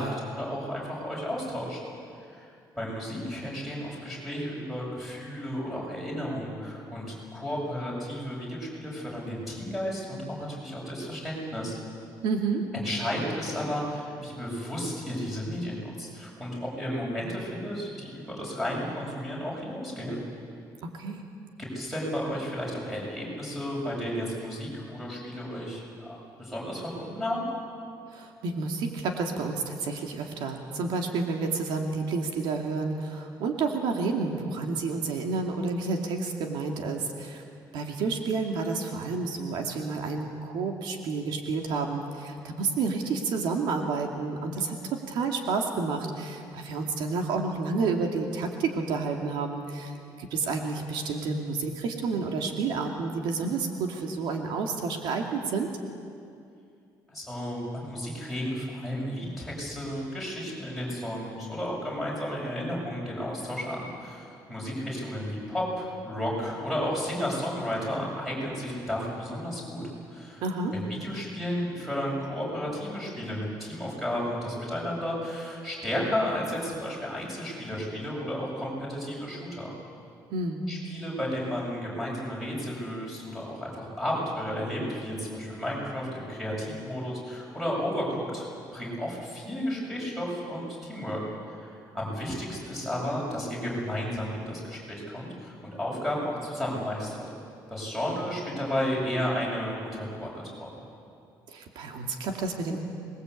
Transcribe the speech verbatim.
oder auch einfach euch austauscht. Bei Musik entstehen oft Gespräche über Gefühle oder auch Erinnerungen und kooperative Videospiele fördern den Teamgeist und auch natürlich auch das Verständnis. Mhm. Entscheidend ist aber, wie bewusst ihr diese Medien nutzt und ob ihr Momente findet, die über das reine Konsumieren auch hinausgehen. Okay. Gibt es denn bei euch vielleicht auch Erlebnisse, bei denen jetzt Musik oder Spiele euch ja, besonders verbunden haben? Mit Musik klappt das bei uns tatsächlich öfter. Zum Beispiel, wenn wir zusammen Lieblingslieder hören und darüber reden, woran sie uns erinnern oder wie der Text gemeint ist. Bei Videospielen war das vor allem so, als wir mal ein Koop-Spiel gespielt haben. Da mussten wir richtig zusammenarbeiten und das hat total Spaß gemacht, weil wir uns danach auch noch lange über die Taktik unterhalten haben. Gibt es eigentlich bestimmte Musikrichtungen oder Spielarten, die besonders gut für so einen Austausch geeignet sind? Also bei Musik regen vor allem Liedtexte, Geschichten in den Songs oder auch gemeinsame Erinnerungen den Austausch an. Musikrichtungen wie Pop, Rock oder auch Singer-Songwriter eignen sich dafür besonders gut. Aha. Bei Videospielen fördern kooperative Spiele mit Teamaufgaben das Miteinander stärker als jetzt zum Beispiel Einzelspielerspiele oder auch kompetitive Shooter. Hm. Spiele, bei denen man gemeinsame Rätsel löst oder auch einfach Abenteuer erlebt, wie jetzt zum Beispiel Minecraft im Kreativmodus oder Overcooked, bringen oft viel Gesprächsstoff und Teamwork. Am wichtigsten ist aber, dass ihr gemeinsam in das Gespräch kommt und Aufgaben auch zusammen meistert. Das Genre spielt dabei eher eine untergeordnete Rolle. Bei uns klappt das mit dem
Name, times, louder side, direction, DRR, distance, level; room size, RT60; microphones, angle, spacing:
voice 1, 0.0-1.8 2.2-2.5 2.8-11.7 12.7-20.2 21.6-27.5 57.1-69.8 70.1-70.4 70.7-79.7 80.7-88.4 88.7-91.2 91.6-97.2 97.7-100.8, equal, ahead, -4 dB, 7.9 m, -33 dB
voice 2, 12.2-12.6 20.8-21.2 28.1-37.4 37.7-55.7 70.4-70.7 80.3-80.6 101.5-102.8, right 4 dB, 80° right, 3 dB, 2.5 m, -30 dB
26.5 x 21.5 x 8.5 m, 2.4 s
cardioid pair, 160°, 8 cm